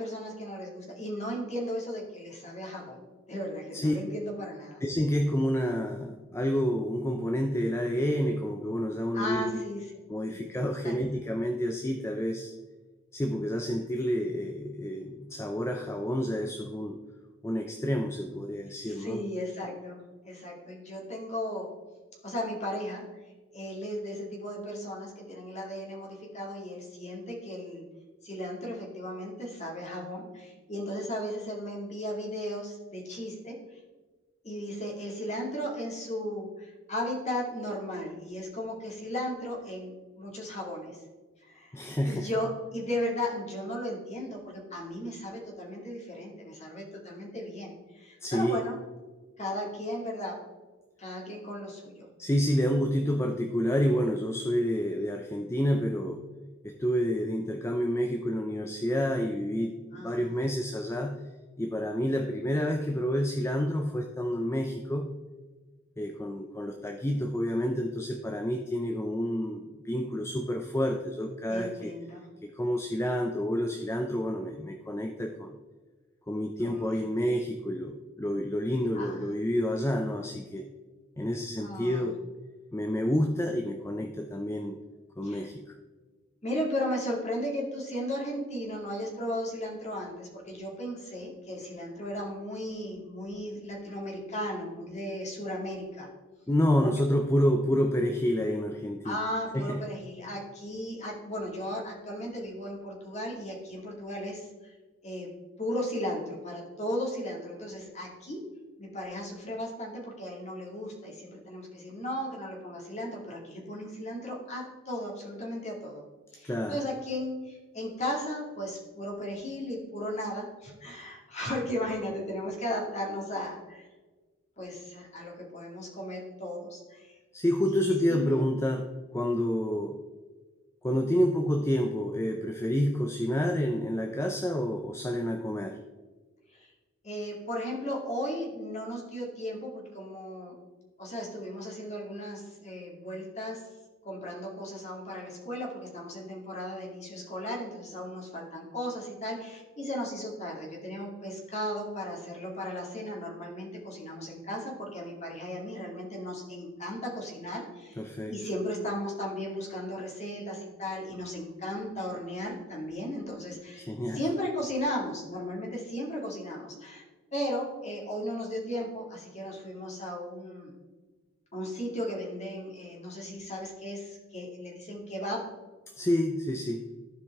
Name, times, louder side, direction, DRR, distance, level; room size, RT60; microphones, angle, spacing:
voice 1, 0.0-3.0 3.3-4.8 9.1-9.8 10.2-10.4 10.8-11.0 18.9-21.7 22.2-23.0 23.5-27.9 28.2-33.8 34.4-41.0 41.4-41.8 42.1-48.8 49.4-50.4 51.0-52.1 59.9-60.4 71.5-72.2 76.6-77.0 78.9-79.3 81.6-82.1 85.2-85.5 86.4-96.1 96.8-96.9 99.0-104.7 105.0-105.3 105.6-108.4 108.8-116.0 116.3-123.9 124.6-127.2 127.7-128.5 136.5-136.7 137.0-140.6 141.0-143.7 144.0-158.0 158.3-163.8 164.1-167.0 167.3-170.7 171.5-175.4, equal, 35° left, -2 dB, 2.2 m, -36 dB
voice 2, 4.8-9.6 10.1-12.5 13.1-17.0 17.4-19.2 41.7-42.3 48.2-48.6 52.2-56.2 56.6-61.2 61.6-65.1 66.0-71.9 72.4-75.6 76.3-80.6 81.2-82.2 82.7-84.8 85.2-85.6 96.5-99.2 99.5-99.8 116.4-116.8 127.3-130.0 130.8-135.8 158.0-158.3 163.8-164.2 176.0-176.9, equal, 15° left, 4 dB, 0.4 m, -29 dB
14.5 x 4.9 x 3.6 m, 1.3 s
head